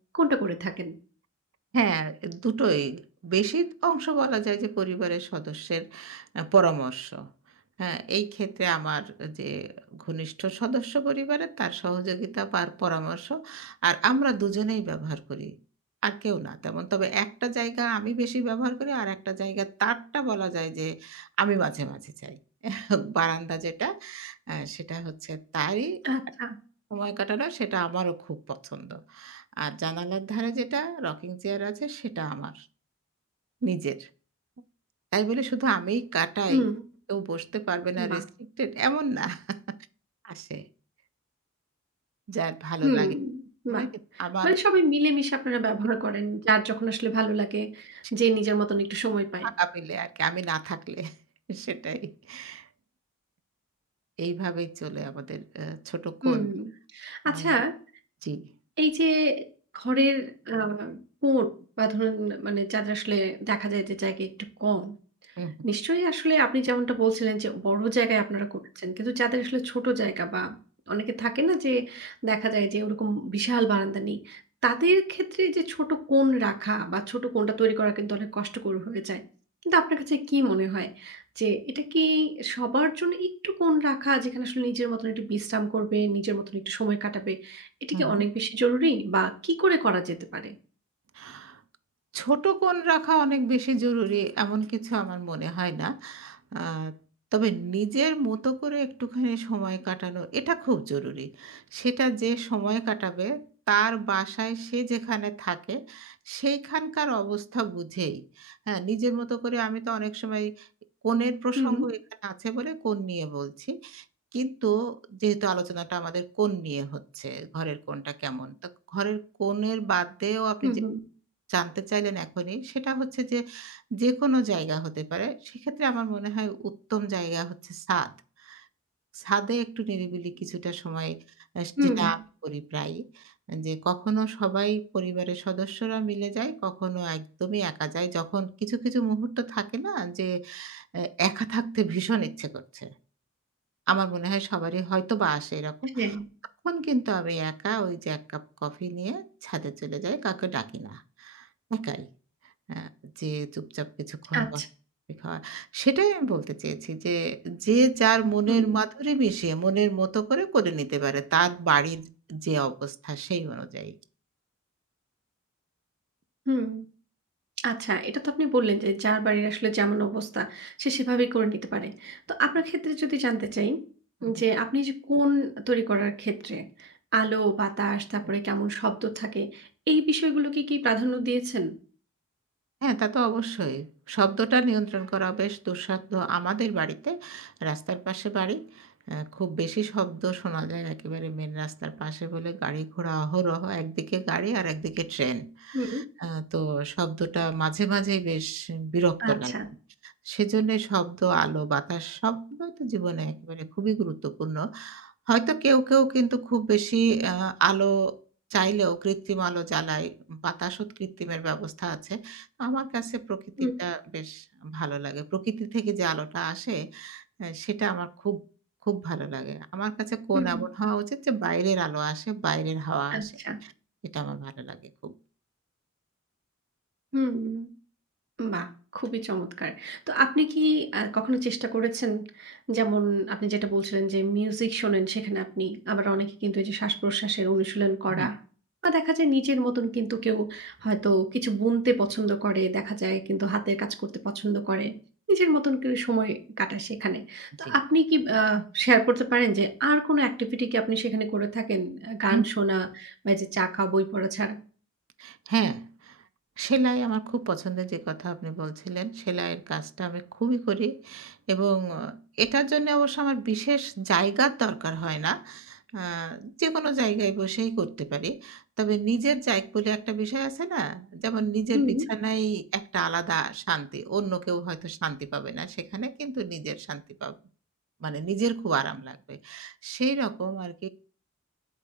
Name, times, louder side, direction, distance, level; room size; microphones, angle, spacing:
voice 1, 0.1-1.0 26.0-26.6 36.5-36.8 38.0-38.2 42.8-43.9 44.4-49.5 56.2-57.8 58.8-59.4 59.7-61.5 61.8-64.3 64.6-64.9 65.6-68.5 68.8-70.6 70.9-79.2 79.6-90.6 111.6-111.9 120.6-121.0 131.8-132.2 145.9-146.3 154.3-154.7 158.5-158.8 166.5-166.8 167.6-173.8 174.2-181.7 195.7-196.0 199.2-199.7 213.6-213.7 220.3-220.7 223.1-223.6 227.1-227.7 228.4-238.3 238.8-245.0 245.3-254.6 271.7-272.1, right 2 dB, 55° right, 0.8 m, -26 dB
voice 2, 1.7-7.3 7.8-15.6 16.0-22.4 22.6-26.0 26.9-32.6 33.6-34.1 35.1-36.7 37.1-38.2 38.6-39.8 40.2-40.7 42.3-43.1 43.7-43.9 44.2-44.5 49.4-51.1 51.5-52.6 54.2-56.5 57.3-57.6 58.2-58.5 65.4-65.6 87.9-88.3 91.2-91.6 92.1-97.0 97.3-110.6 111.0-114.0 114.3-118.5 118.9-120.8 121.5-128.1 128.5-128.6 129.2-131.2 131.5-132.2 132.4-133.1 133.5-142.9 143.9-146.0 146.6-152.1 152.7-152.9 153.2-154.6 155.1-164.0 182.8-199.5 200.3-208.2 208.5-218.4 218.9-223.3 223.6-223.7 224.1-224.8 225.0-225.1 238.1-238.3 247.6-247.7 252.3-252.4 255.2-256.1 256.6-277.4 278.0-280.9, right 6 dB, 85° right, 0.5 m, -28 dB
8.2 x 3.3 x 3.5 m
head